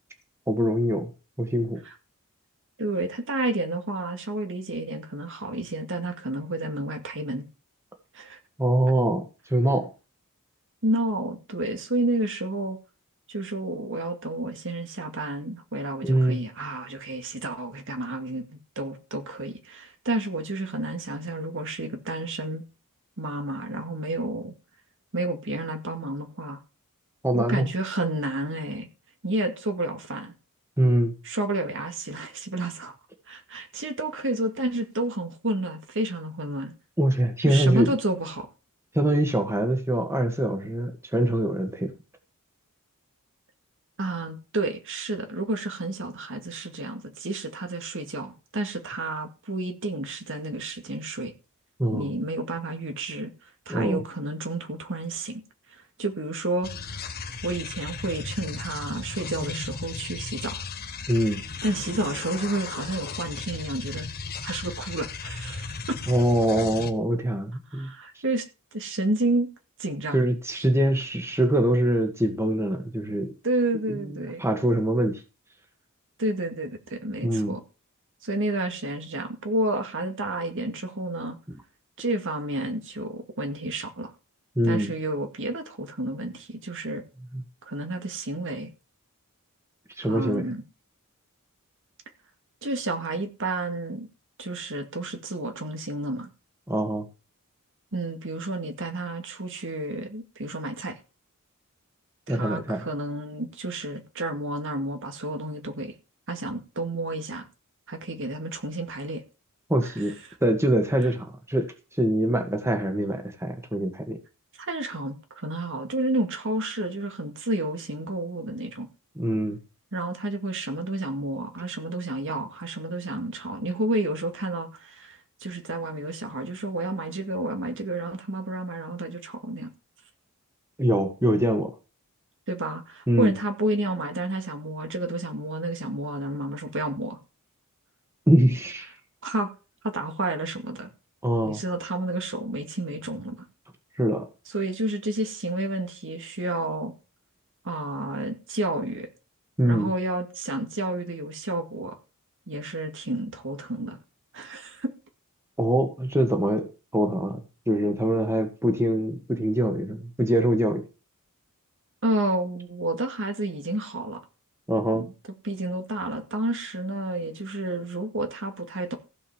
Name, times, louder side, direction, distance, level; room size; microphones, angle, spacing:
voice 1, 0.5-1.1 1.4-1.8 8.6-9.2 9.5-9.9 16.0-16.4 27.2-27.7 30.8-31.1 37.0-37.9 38.9-41.9 51.8-52.1 53.7-54.0 61.1-61.4 66.1-67.9 70.1-73.3 73.9-75.2 77.2-77.6 81.5-81.6 84.6-84.9 87.3-87.4 90.0-90.5 96.7-97.1 102.3-102.8 109.7-114.2 119.2-119.6 130.8-131.7 133.1-133.3 138.3-138.9 141.2-141.6 144.0-144.3 149.6-149.9 155.6-156.7 156.9-157.4 157.7-160.8 164.7-165.0, right 1 dB, 10° right, 1.9 m, -24 dB
voice 2, 2.8-7.4 8.1-8.4 10.8-12.8 13.3-22.6 23.2-24.5 25.1-26.6 27.3-28.9 29.2-30.3 31.2-32.9 33.3-36.7 37.4-38.5 44.0-51.3 51.9-53.3 53.7-55.4 55.7-57.0 57.4-60.6 61.6-64.1 64.4-66.0 67.7-68.5 68.7-69.5 69.8-70.3 73.4-74.5 76.2-77.6 78.2-81.4 82.0-84.1 84.6-87.0 87.6-88.7 90.0-90.6 92.6-94.1 94.4-96.3 97.9-101.0 102.3-105.9 106.3-107.5 107.9-109.2 109.8-109.9 114.6-118.9 119.9-129.7 132.5-137.2 139.2-139.5 139.8-140.9 141.5-143.5 144.5-146.9 147.6-149.1 149.6-152.0 152.5-154.0 154.3-154.9 162.0-164.2 164.9-165.1 165.4-169.0, right 2 dB, 60° right, 2.2 m, -30 dB
sound 1, 56.6-66.9, left 4 dB, 45° left, 1.4 m, -36 dB
15.5 x 5.6 x 7.3 m
head